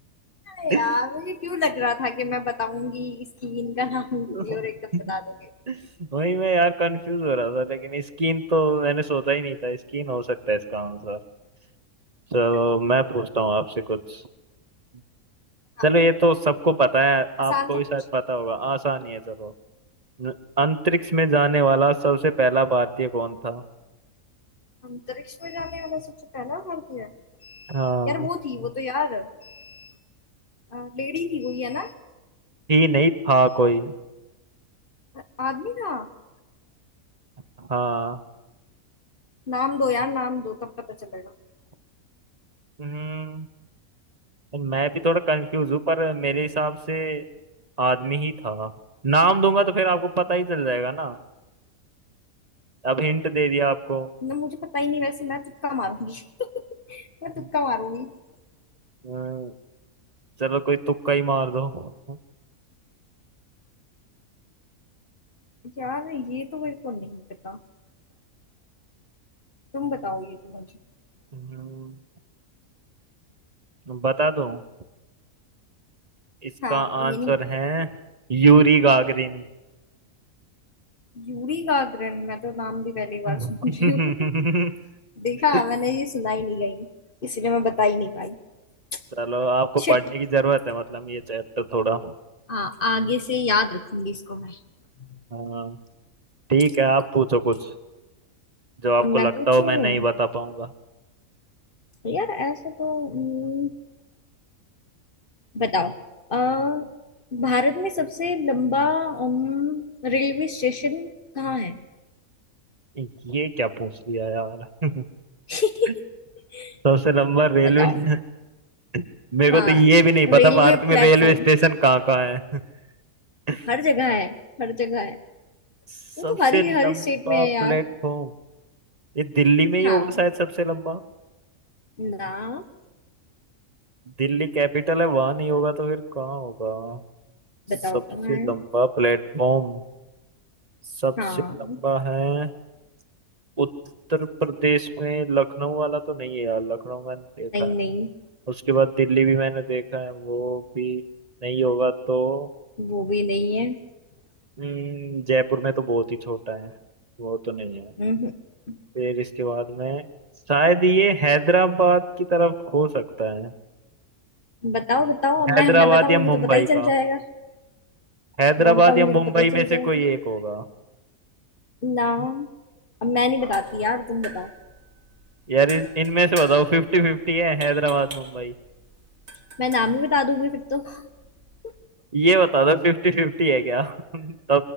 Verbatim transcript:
यार मुझे क्यों लग रहा था कि मैं बताऊंगी स्किन का नाम दूंगी और एकदम बता दूंगी। वही मैं यार कंफ्यूज हो रहा था, लेकिन स्किन तो मैंने सोचा ही नहीं था, स्किन हो सकता है इसका आंसर। चलो मैं पूछता हूँ आपसे कुछ। चलो हाँ, ये तो सबको पता है, आसान आपको सा भी शायद पूछना। पता होगा, आसान ही है चलो। न- अंतरिक्ष में जाने वाला सबसे पहला भारतीय कौन था? अंतरिक्ष में जाने वाला सबसे पहला भारतीय। यार हाँ। वो थी, वो तो यार लेडी थी, वही है ना। ही नहीं था कोई। आदमी था। हाँ। नाम दो यार, नाम दो तब पता चलेगा। हम्म मैं भी थोड़ा कंफ्यूज हूँ, पर मेरे हिसाब से आदमी ही था। नाम दूंगा तो फिर आपको पता ही चल जाएगा ना। अब हिंट दे दिया आपको। ना मुझे पता ही नहीं, वैसे मैं तुक्का मारूंगी। मैं तुक्का मारूंगी। हम्म, चलो कोई तुक्का ही मार दो। यार ये तो मेरे को नहीं पता। तुम बताओ ये तो मुझे। हम्म, बता दो। इसका हाँ ये नहीं आंसर पता। है यूरी गागरिन। यूरी गागरिन, मैं तो नाम भी पहली बार सुन रही हूँ। देखा, मैंने ये सुना ही नहीं गई, इसलिए मैं बता ही नहीं पाई। चलो आपको शिट। पढ़ने की जरूरत है, मतलब ये चैप्टर थोड़ा। हाँ, आगे से याद रखूंगी इसको मैं। हाँ ठीक है, आप पूछो कुछ जो अब आपको मैं लगता हो मैं पूछूं। नहीं बता पाऊंगा। यार ऐसा तो हम्म, बताओ। अ, भारत में सबसे लंबा अम, रेलवे स्टेशन कहाँ है? ये क्या पूछ लिया यार। सबसे लंबा रेलवे। बताओ। मेरे को तो हाँ, ये भी नहीं पता रेलवे भारत में रेलवे प्लेटफॉर्म। स्टेशन कहाँ कहाँ है। हर जगह है, हर जगह है। वो तो हर सबसे ही हर स्टेट में लंबा है यार। प्लेटफॉर्म, ये दिल्ली में ही होगा हाँ। शायद सबसे लंबा। ना। दिल्ली कैपिटल है, वहां नहीं होगा तो फिर कहाँ होगा? बताओ सबसे कहाँ लंबा प्लेटफॉर्म, है। सबसे हाँ। लंबा है उत्तर प्रदेश में। लखनऊ वाला तो नहीं है यार, लखनऊ मैंने देखा नहीं है। नहीं, उसके बाद दिल्ली भी मैंने देखा है, वो भी नहीं होगा तो। वो भी नहीं है। हम्म, जयपुर में तो बहुत ही छोटा है, वो तो नहीं है। हम्म, फिर इसके बाद में शायद ये हैदराबाद की तरफ हो सकता है। बताओ बताओ, अब मैं मैं हैदराबाद या बताऊंगी तो पता ही मुंबई चल का। जाएगा। मैं हैदराबाद या बताऊंगी तो पता ही मुंबई में चल से कोई जाएगा। एक होगा। ना, अब मैं नहीं बताती यार, तुम बताओ। यार इन इनमें से बताओ, फिफ्टी फिफ्टी है हैदराबाद मुंबई। मैं नाम ही बता दूंगी फिर तो। ये बता दो फिफ्टी फिफ्टी है क्या? तब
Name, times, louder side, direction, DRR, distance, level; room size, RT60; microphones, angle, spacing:
voice 1, 0.5-5.2 17.5-18.0 24.8-27.1 27.4-29.9 30.7-31.9 35.4-36.1 39.5-41.3 54.2-56.6 56.9-58.1 65.8-67.6 69.7-70.7 76.6-77.4 81.1-84.3 85.2-86.9 87.2-88.4 89.8-90.0 92.5-94.6 99.0-100.1 102.0-103.7 105.5-105.9 106.3-106.9 107.3-111.8 115.5-116.0 116.5-116.8 117.6-118.0 119.5-119.8 120.3-121.4 123.7-125.2 126.2-127.8 129.8-130.2 132.0-132.6 137.7-138.6 141.2-141.8 147.4-148.1 152.8-153.8 158.0-158.3 158.7-158.8 164.6-167.2 168.6-170.1 171.8-172.5 173.0-174.5 179.6-181.1 181.6-181.7, left 3 dB, 40° left, 11 dB, 1.5 m, -26 dB
voice 2, 4.3-4.6 4.9-5.1 5.7-5.8 6.1-11.2 12.3-14.2 15.8-19.5 20.2-23.6 27.7-28.3 32.7-33.9 37.6-38.2 42.8-43.5 44.5-47.2 47.8-48.7 49.0-51.2 52.8-54.1 59.0-59.5 60.4-62.2 71.3-71.9 73.9-74.6 76.4-77.9 78.3-79.5 83.3-84.7 85.5-85.6 89.1-92.1 95.3-95.8 96.5-97.7 98.8-100.7 113.0-115.1 116.8-118.2 118.9-119.0 119.3-122.6 123.5-123.7 126.2-127.0 127.3-128.3 129.1-131.0 134.2-137.0 137.9-138.0 138.3-139.8 141.0-141.1 141.8-142.5 143.6-143.7 144.1-147.7 148.5-151.1 151.4-152.5 154.6-156.7 157.2-157.9 158.9-160.1 160.5-163.5 165.5-166.9 168.4-170.6 175.5-178.5 182.1-184.7, right 3 dB, 30° right, 13 dB, 1.1 m, -22 dB
sound 1, 173.4-181.9, right 3 dB, 70° right, 3.2 m, -43 dB
25.0 x 19.0 x 8.1 m, 1.1 s
omnidirectional pair, 1.5 m